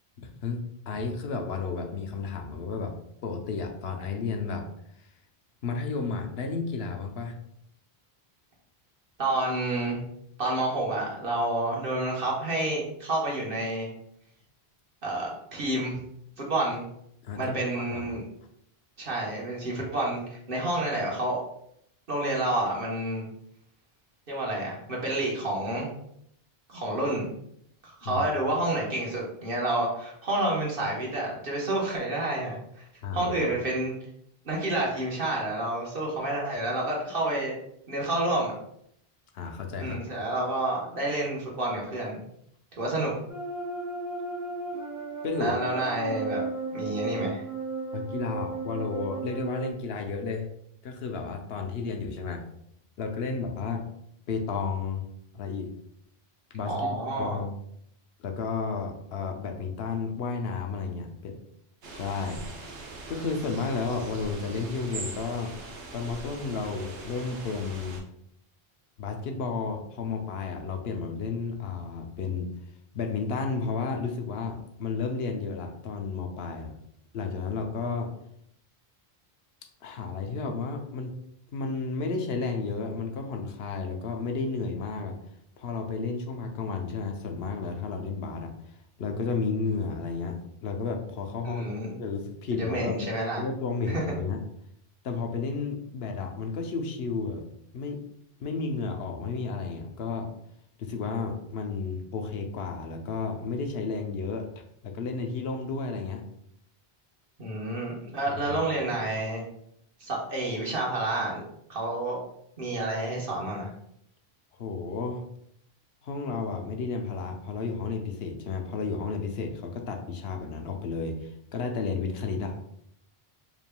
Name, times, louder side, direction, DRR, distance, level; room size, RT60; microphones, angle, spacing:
voice 1, 0.2-0.6 0.9-2.9 3.2-4.7 5.0-5.1 5.6-7.4 17.2-18.2 28.0-28.2 33.0-33.5 39.3-40.0 45.2-45.6 47.9-50.5 50.8-52.4 53.0-53.8 54.3-55.1 55.3-55.7 56.5-57.5 58.2-61.3 61.9-62.4 63.1-65.5 65.9-68.0 69.0-72.5 72.9-76.8 77.1-78.1 79.8-81.1 81.5-85.2 85.6-88.5 89.0-93.0 93.4-94.4 95.0-97.4 97.7-98.0 98.4-100.3 100.8-104.5 104.8-106.2 108.3-108.6 114.6-115.2 116.0-122.6, left 4 dB, 75° left, 4 dB, 0.9 m, -32 dB
voice 2, 9.2-10.0 10.4-13.9 15.0-16.0 16.4-16.8 17.3-18.2 19.0-21.4 22.1-23.2 24.3-25.9 26.7-27.3 27.8-32.9 33.1-33.9 34.4-37.5 37.9-38.5 39.8-42.2 42.8-43.1 45.4-46.4 46.7-47.4 56.6-57.4 91.4-92.0 92.5-93.4 93.9-94.2 107.4-109.4 110.0-111.4 111.7-112.2 112.6-113.7, right 1 dB, 60° right, -3 dB, 1.3 m, -29 dB
sound 1, 43.3-49.7, right 3 dB, 20° right, 0.7 m, -34 dB
sound 2, 61.8-68.0, right 3 dB, 75° right, 1.0 m, -41 dB
4.9 x 3.4 x 2.2 m, 0.73 s
omnidirectional pair, 1.1 m